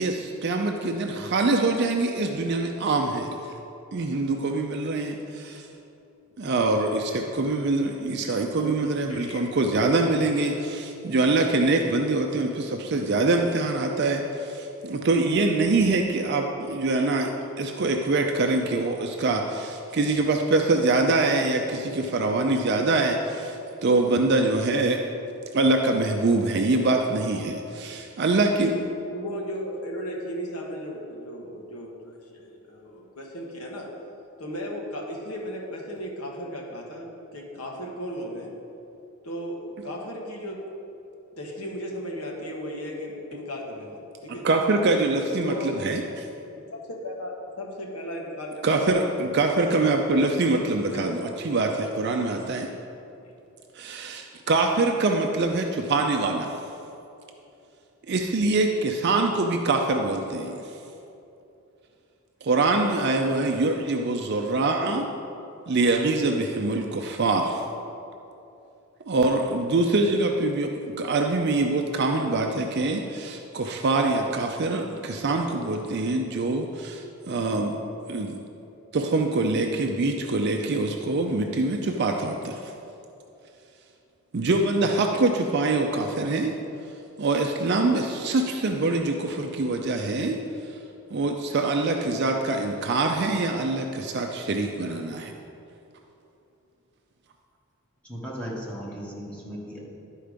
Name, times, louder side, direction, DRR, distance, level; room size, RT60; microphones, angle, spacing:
voice 1, 0.0-3.3 3.9-5.7 6.4-25.0 25.5-28.8 44.4-46.0 48.6-52.7 53.7-56.6 58.1-60.5 62.4-65.1 65.7-67.6 69.1-77.8 78.1-78.4 78.9-82.7 84.3-86.5 87.2-90.8 91.1-95.3, right 2 dB, 50° right, 3 dB, 0.5 m, -24 dB
voice 2, 9.1-9.4 29.1-33.9 34.4-38.5 39.2-40.6 41.4-44.5 45.4-45.8 46.6-49.0 49.5-51.1 52.2-52.4, equal, 85° left, -1 dB, 1.5 m, -36 dB
voice 3, 98.1-99.8, equal, 5° left, -5 dB, 1.5 m, -36 dB
11.5 x 4.6 x 5.1 m, 2.8 s
head